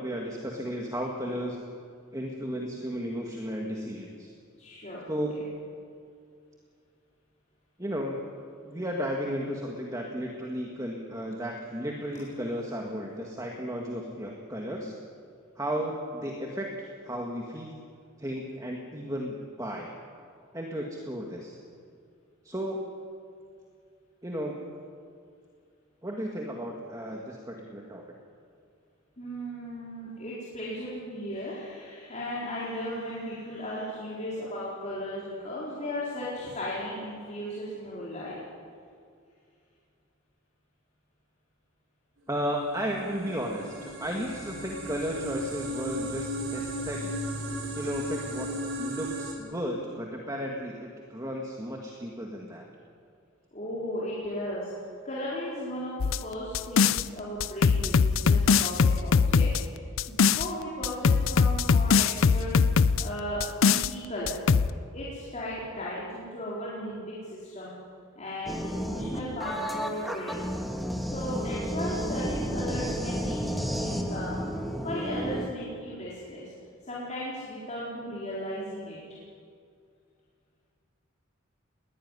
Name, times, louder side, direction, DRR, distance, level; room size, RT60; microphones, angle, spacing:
voice 1, 0.0-1.6 2.1-4.3 5.1-5.4 7.8-8.2 8.7-14.9 15.6-17.8 18.2-19.9 20.5-21.6 22.4-22.9 24.2-24.6 26.0-28.0 42.3-47.3 47.7-48.5 48.8-52.7, equal, 15° right, 0 dB, 2.0 m, -34 dB
voice 2, 4.6-5.0 5.3-5.4 29.2-38.4 53.5-54.7 55.0-59.8 60.1-64.4 64.9-67.8 68.1-70.5 71.1-74.4 74.8-76.5 76.9-79.0, equal, 35° left, -8 dB, 4.2 m, -36 dB
sound 1, 42.5-49.3, equal, 75° right, 4.2 m, -36 dB
sound 2, 56.0-57.1 57.4-60.5 60.8-63.1 63.4-63.9 64.3-64.7, left 5 dB, 75° left, 0.5 m, -22 dB
sound 3, 68.5-75.5, equal, ahead, 1.4 m, -32 dB
20.5 x 16.0 x 9.8 m, 2.3 s
head